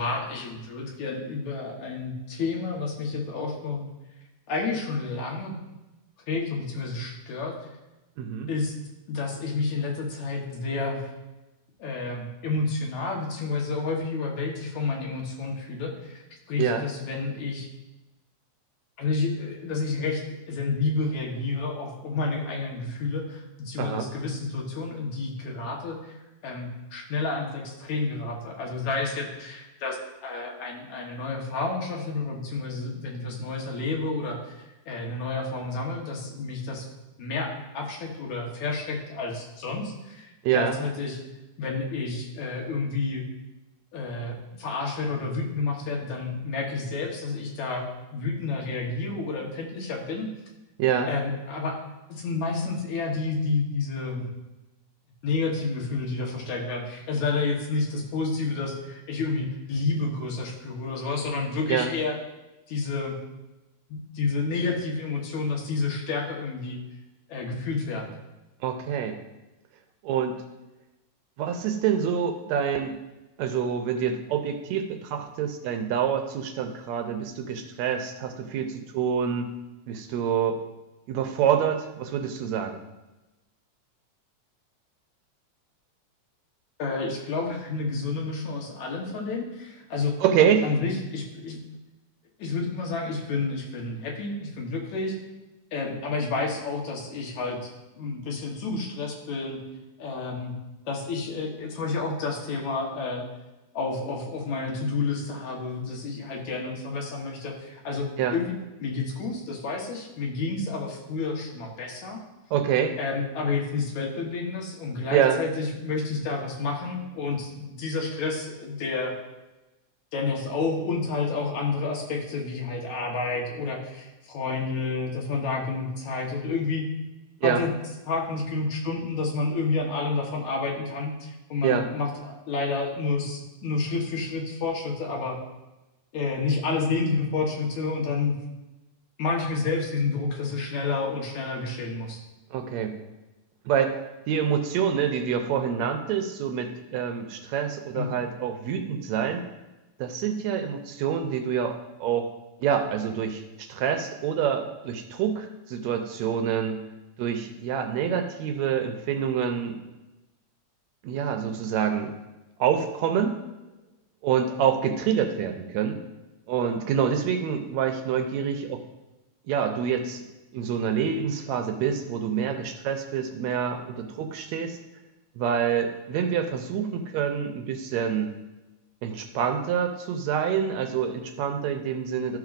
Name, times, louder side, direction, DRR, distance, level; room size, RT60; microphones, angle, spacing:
voice 1, 0.0-3.8 4.5-5.6 6.3-7.6 8.5-8.7 9.1-11.1 11.8-17.7 19.0-26.1 26.4-36.9 37.2-41.2 41.6-43.2 43.9-50.3 51.0-51.8 52.1-54.3 55.2-62.2 62.7-63.2 63.9-66.8 67.3-68.1 86.8-90.1 90.6-91.6 92.4-95.2 95.7-99.6 100.0-100.6 100.9-103.3 103.7-112.2 113.0-119.1 120.1-126.8 127.4-127.7 128.1-135.4 136.1-138.4 139.2-142.2 148.0-148.2, left 3 dB, 75° left, 0 dB, 2.6 m, -30 dB
voice 2, 8.2-8.5 16.6-16.8 23.8-24.1 40.4-40.8 50.8-51.1 61.7-61.9 68.6-69.2 70.0-70.4 71.4-73.0 73.4-79.5 79.9-80.6 81.1-82.8 90.2-90.7 108.2-108.4 112.5-113.0 115.1-115.4 127.4-127.6 131.6-131.9 142.5-143.0 143.7-144.0 144.3-149.4 150.0-151.7 152.0-152.3 152.6-156.9 157.2-159.8 161.0-162.2 162.6-163.4 164.2-166.0 166.5-168.8 169.5-170.2 170.5-174.8 175.4-178.3 179.0-182.4, right 8 dB, 75° right, 6 dB, 1.9 m, -26 dB
12.5 x 6.1 x 2.5 m, 1.0 s
omnidirectional pair, 3.3 m